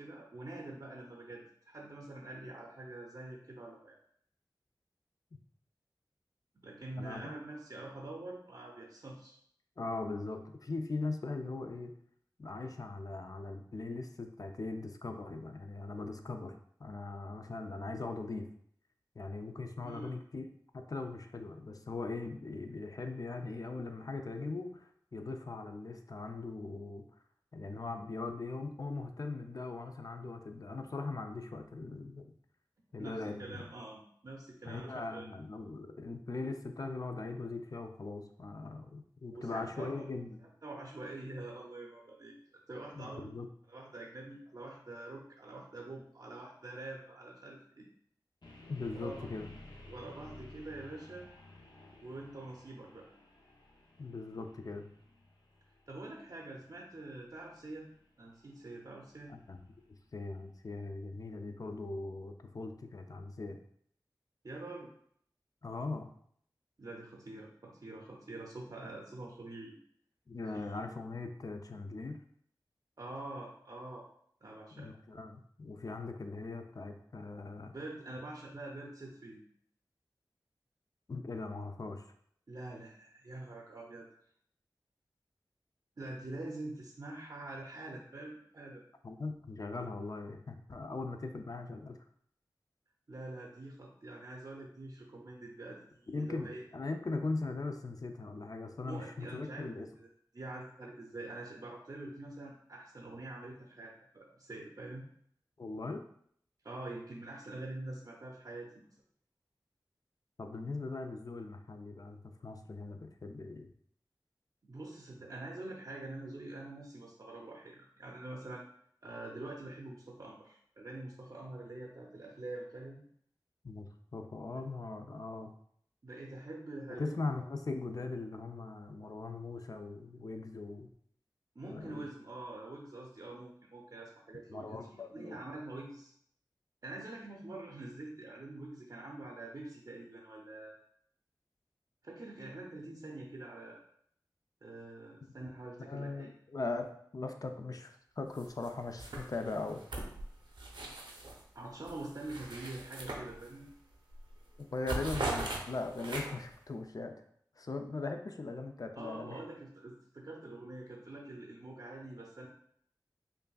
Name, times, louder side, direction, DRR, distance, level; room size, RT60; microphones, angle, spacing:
voice 1, 0.0-3.9 6.6-9.4 19.8-20.1 33.0-35.3 39.3-40.1 40.6-43.3 43.7-47.9 48.9-49.1 49.9-51.3 52.0-53.1 55.9-57.9 58.2-59.3 64.4-64.9 66.8-69.7 70.5-70.7 73.0-74.0 74.4-74.9 77.7-79.4 82.5-84.1 86.0-88.8 93.1-96.6 98.8-100.1 100.3-105.1 106.6-108.7 114.6-118.7 119.0-123.0 126.0-127.2 131.6-136.1 136.8-140.7 142.0-143.8 144.6-146.3 151.5-153.7 154.8-155.1 159.0-162.5, right 2 dB, 50° right, -1 dB, 0.6 m, -45 dB
voice 2, 7.0-7.3 9.8-11.9 12.4-18.5 19.2-20.4 20.7-27.0 27.5-32.3 32.9-33.6 34.7-40.4 42.9-43.5 48.7-49.5 54.0-54.9 59.3-59.6 60.1-63.6 65.6-66.1 70.3-72.2 74.8-77.7 81.1-82.0 89.0-92.0 96.1-99.9 105.6-106.0 110.4-113.7 123.6-125.5 127.0-130.9 131.6-132.1 134.5-135.4 145.9-149.8 154.6-157.2 157.6-159.4, left 3 dB, 50° left, 5 dB, 0.5 m, -40 dB
sound 1, 48.4-60.4, left 2 dB, 70° left, 0.8 m, -56 dB
sound 2, 148.4-148.7 149.0-151.4 151.8-153.7 154.1-154.3 154.6-156.5, right 2 dB, 85° right, 0.7 m, -40 dB
5.3 x 2.6 x 2.3 m, 0.65 s
wide cardioid pair, 45°, 8 cm